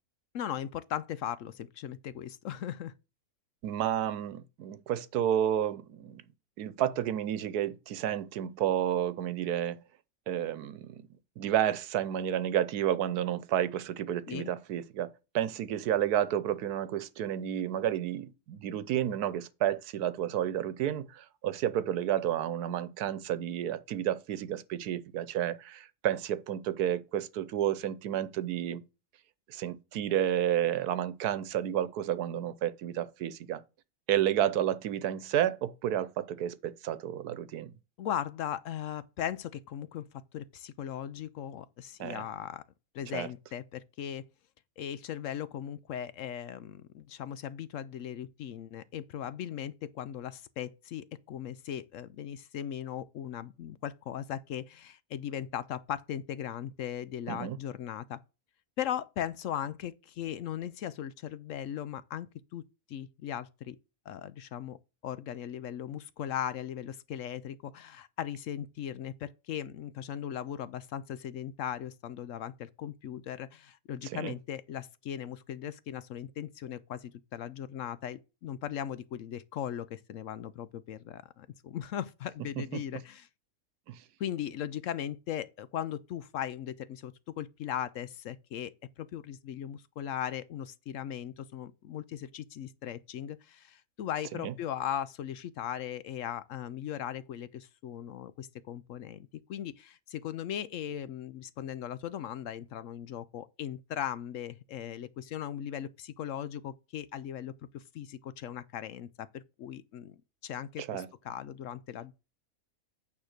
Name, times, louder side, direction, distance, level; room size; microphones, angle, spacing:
voice 1, 0.3-2.9 14.3-14.5 38.0-40.1 40.3-42.6 42.9-44.2 44.8-58.2 58.8-62.6 62.9-63.8 64.1-64.8 65.0-83.3 84.2-88.7 89.0-110.2 110.4-112.1, left 10 dB, 70° left, 0.8 m, -38 dB
voice 2, 3.6-6.2 6.6-9.8 10.3-11.1 11.4-15.1 15.3-28.8 29.5-33.6 34.1-37.7 42.0-42.2 43.1-43.3 57.3-57.6 74.0-74.3 82.7-82.8 83.9-84.0 94.3-94.5 110.8-111.1, right 11 dB, 90° right, 1.3 m, -31 dB
9.0 x 3.6 x 6.4 m
omnidirectional pair, 1.6 m